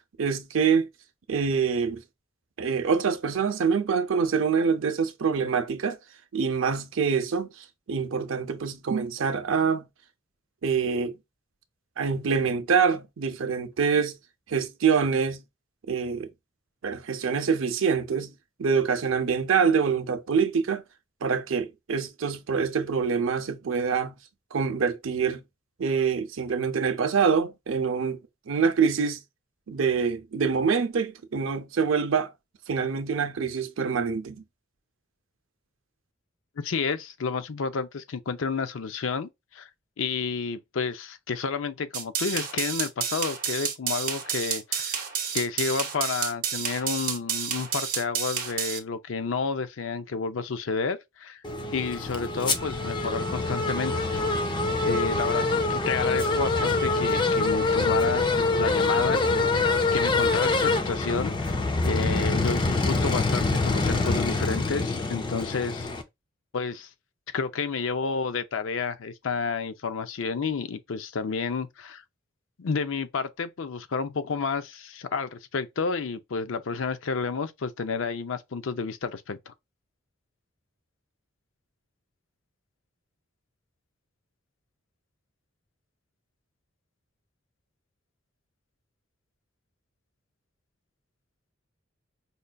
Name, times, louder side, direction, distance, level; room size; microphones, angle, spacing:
voice 1, 0.2-0.9 1.3-2.0 2.6-6.0 6.3-9.9 10.6-11.2 12.0-14.2 14.5-15.4 15.9-16.3 16.8-18.3 18.6-20.8 21.2-24.2 24.5-25.4 25.8-28.2 28.5-29.2 29.7-32.3 32.7-34.4, right 6 dB, 85° right, 0.5 m, -25 dB
voice 2, 36.6-39.7 40.0-45.0 45.3-51.4 51.7-54.1 54.8-65.9 66.5-66.9 67.3-72.0 72.6-79.5, left 5 dB, 80° left, 0.5 m, -30 dB
sound 1, 41.9-48.8, right 7 dB, 45° right, 0.8 m, -30 dB
sound 2, 51.4-66.0, left 3 dB, 25° left, 0.4 m, -25 dB
5.2 x 2.5 x 2.2 m
head